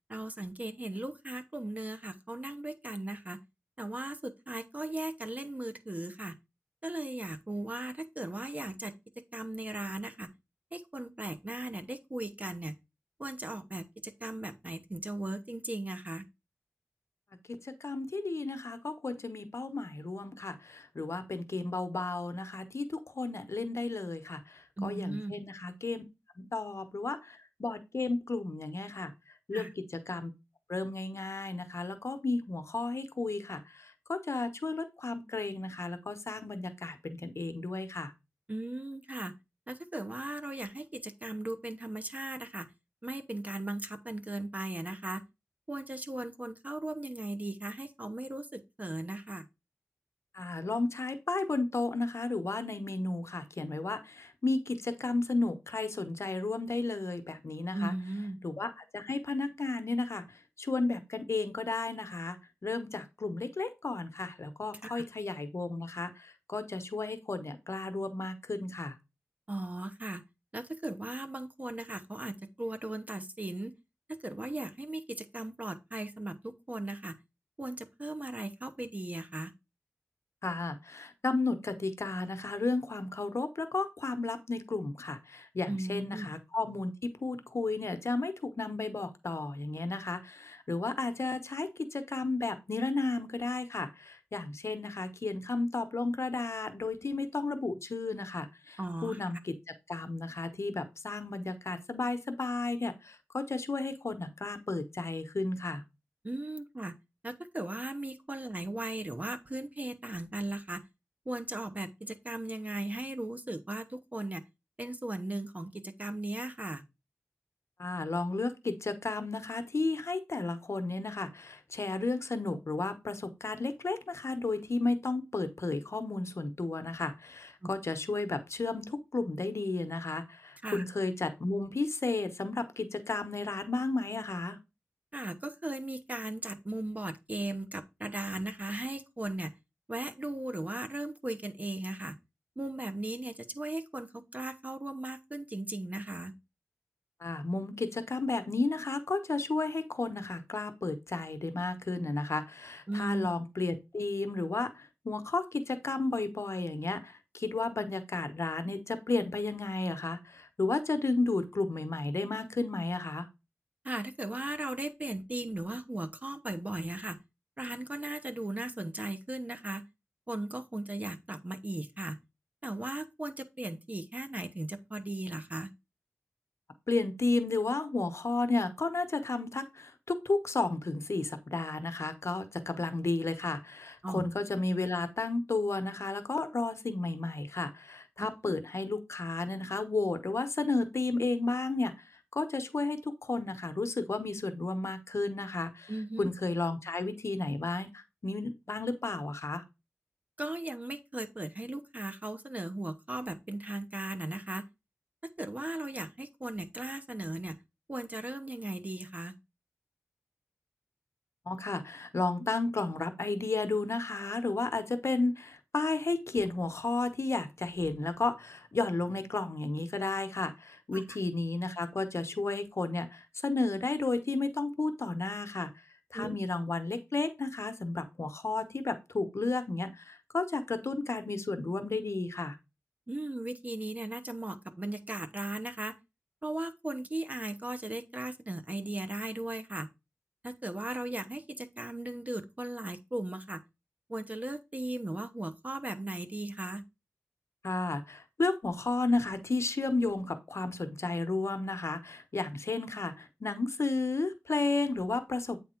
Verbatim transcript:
เราสังเกตเห็นลูกค้ากลุ่มเนื้อะค่ะเขานั่งด้วยกันนะคะแต่ว่าสุดท้ายก็แยกกันเล่นมือถือค่ะก็เลยอยากรู้ว่าถ้าเกิดว่าอยากจัดกิจกรรมในร้านนะคะให้คนแปลกหน้าเนี่ยได้คุยกันเนี่ยควรจะออกแบบกิจกรรมแบบไหนถึงจะเวิร์กจริงๆอะคะกิจกรรมที่ดีนะคะก็ควรจะมีเป้าหมายร่วมค่ะหรือว่าเป็นเกมเบาๆนะคะที่ทุกคนเน่ยเล่นได้เลยค่ะอืก็อย่างเช่นมนะคะเกมถามตอบหรือว่าบอร์ดเกมกลุ่มอย่างเงี้ยค่ะเลือกกิค่ะ จกรรมเริ่มง่ายๆนะคะแล้วก็มีหัวข้อให้คุยค่ะก็จะช่วยลดความเกรงนะคะแล้วก็สร้างบรรยากาศเป็นกันเองด้วยค่ะ อืมค่ะแล้วถ้าเกิดว่าเราอยากให้กิจกรรมดูเป็นธรรมชาติอะค่ะไม่เป็นการบังคับกันเกินไปอะนะคะควรจะชวนคนเข้าร่วมยังไงดีคะให้เขาไม่รู้สึกเขินน่ะค่ะอ่าลองใช้ป้ายบนโต๊ะนะคะหรือว่าในเมนูค่ะเขียนไว้ว่ามีกิจกรรมสนุกใครสนใจร่วมได้เลยแบบนี้นะอืคะหรือมว่าอาจจะให้พนักงานเนี่ยนะคะชวนแบบกันเองก็ได้นะคะเริ่มจากกลุ่มเล็กๆก่อนค่ะแล้วก็ค่อยค่ะขยายวงนะคะก็จะช่วยให้คนเนี่ยกล้าร่วมมากขึ้นค่ะ อ๋อค่ะแล้วถ้าเกิดว่าบางคนน่ะค่ะเขาอาจจะกลัวโดนตัดสินถ้าเกิดว่าอยากให้มีกิจกรรมปลอดภัยสำหรับทุกคนน่ะค่ะควรจะเพิ่มอะไรเข้าไปดีอะคะค่ะกำหนดกติกานะคะเรื่องความเคารพแล้วก็ความลับในกลุ่มค่ะออืย่างเช่นนะคะมข้อมูลที่พูดคุยเนี่ยจะไม่ถูกนำไปบอกต่ออย่างเงี้ยนะคะหรือว่าอาจจะใช้กิจกรรมแบบนิรนามก็ได้ค่ะอย่างเช่นนะคะเขียนคำตอบลงกระดาษโดยที่ไม่ต้องระบุชื่อนะคะอ๋อผู้ค่ะ นำกิจกรรมนะคะที่แบบสร้างบรรยากาศสบายๆเนี่ยก็จะช่วยให้คนน่ะกล้าเปิดใจขึ้นค่ะ อืมค่ะแล้วถ้าเกิดว่ามีคนหลายวัยหรือว่าพื้นเพต่างกันล่ะคะควรจะออกแบบกิจกรรมยังไงให้รู้สึกว่าทุกคนเนี่ยเป็นส่วนหนึ่งของกิจกรรมเนี้ยค่ะค่ะลองเลือกกิจกรรมนะคะที่ให้แต่ละคนเนี่ยนะคะแชร์เรื่องสนุกหรือว่าประสบการณ์เล็กๆนะคะโดยที่ไม่ต้องเปิดเผยข้อมูลส่วนตัวนะคะก็จะช่วยแบบเชื่อมทุกกลุ่มได้ดีนะคะคุณเคค่ะยจัดมุมพิเศษสำหรับกิจกรรมในร้านบ้างไหมอะคะ ค่ะก็เคยมีการจัดมุมบอร์ดเกมกับกระดานนะคะให้คนเนี่ยแวะดูหรือว่าเริ่มคุยกันเองอะค่ะมุมแบบนี้เนี่ยจะช่วยให้คนเขากล้าเข้าร่วมมากขึ้นจริงๆนะคะอ่ามุมกิจกรรมแบบนี้นะคะก็จะช่วยให้คนนะคะกล้าเปิดใจได้มากขึ้นนะนะคะอืถ้าลองม เปลี่ยนธีมหรือว่าหัวข้อกิจกรรมบ่อยๆอย่างเงี้ยคิดว่าบรรยากาศร้านเนี่ยจะเปลี่ยนไปยังไงอะคะหรือว่าจะดึงดูดกลุ่มใหม่ๆได้มากขึ้นไหมอะคะ ค่ะถ้าเกิดว่าเราได้เปลี่ยนธีมหรือว่าหัวข้อบ่อยๆอะค่ะร้านก็น่าจะดูน่าสนใจขึ้นนะคะคนก็คงจะอยากกลับมาอีกค่ะแต่ว่าควรจะเปลี่ยนถี่แค่ไหนถึงจะพอดีล่ะคะเปลี่ยนธีมหรือว่าหัวข้อเนี่ยก็น่าจะทำทักทุกๆสองถึงสี่สัปดาห์นะคะก็จะกำลังดีเลยค่ะอ๋อคนก็จะมีเวลาตั้งตัวนะคะแล้วก็รอสิ่งใหม่ๆค่ะถ้าเปิดให้ลูกค้าเนี่ยนะคะโหวตหรือว่าเสนอธีมเองบ้างเนี่ยก็จะช่วยให้ทุกคนนะคะรู้สึกว่ามีส่วนร่วมมากขึ้นนะคะอือฮึคุณเคยลองใช้วิธีไหนบ้างนี้บ้างหรือเปล่าอะคะ ก็ยังไม่เคยเปิดให้ลูกค้าเขาเสนอหัวข้อแบบเป็นทางการอะนะคะถ้าเกิดว่าเราอยากให้คนเนี่ยกล้าเสนอเนี่ยควรจะเริ่มยังไงดีคะอ๋อค่ะลองตั้งกล่องรับไอเดียดูนะคะหรือว่าอาจจะเป็นป้ายให้เขียนหัวข้อที่อยากจะเห็นแล้วก็หย่อนลงในกล่องอย่างนี้ก็ได้ค่ะวิธีนี้นะคะก็จะช่วยให้คนเนี่ยเสนอได้โดยที่ไม่ต้องพูดต่อหน้าค่ะถ้ามีอืม รางวัลเล็กๆนะคะสำหรับหัวข้อที่แบบถูกเลือกอย่างเงี้ยก็จะกระตุ้นการมีส่วนร่วมได้ดีค่ะ อืมวิธีนี้เนี่ยน่าจะเหมาะกับบรรยากาศร้านนะคะเพราะว่าคนขี้อายก็จะได้กล้าเสนอไอเดียได้ด้วยค่ะถ้าเกิดว่าเราอยากให้กิจกรรมดึงดูดคนหลายกลุ่มอะค่ะควรจะเลือกธีมหรือว่าหัวข้อแบบไหนดีคะค่ะเลือกหัวข้อนะคะที่เชื่อมโยงกับความสนใจร่วมนะคะอย่างเช่นค่ะหนังสือเพลงหรือว่าประสบ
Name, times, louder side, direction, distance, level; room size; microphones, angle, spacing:
voice 1, 0.1-3.4 3.8-6.3 6.8-8.9 9.3-10.3 10.7-12.7 13.2-16.2 24.8-25.3 29.5-29.7 38.5-39.3 39.7-42.7 43.0-45.2 45.7-49.5 57.7-58.4 64.8-65.1 69.5-70.2 70.5-73.7 74.1-77.1 77.6-79.5 85.7-86.3 98.8-99.2 106.2-106.9 107.2-110.8 111.3-114.4 114.8-116.8 127.6-127.7 130.6-130.8 135.1-139.5 139.9-142.1 142.6-146.3 152.9-153.3 163.8-167.2 167.6-169.8 170.3-172.2 172.6-175.7 184.0-184.2 188.2-188.3 195.9-196.3 200.4-204.6 205.4-207.6 207.9-209.3 220.9-221.0 226.1-226.3 233.1-236.0 236.4-239.9 240.4-243.6 244.1-246.8, right 1 dB, 30° right, 0.9 m, -37 dB
voice 2, 17.5-26.0 26.4-30.3 30.7-38.1 50.3-57.9 58.4-62.4 62.6-69.0 80.4-99.6 99.9-105.8 117.8-134.6 147.2-163.3 176.9-195.9 196.2-199.6 211.5-225.8 226.1-232.6 247.6-255.6, left 3 dB, 65° left, 0.9 m, -33 dB
8.4 x 3.5 x 4.4 m
wide cardioid pair, 70°, 5 cm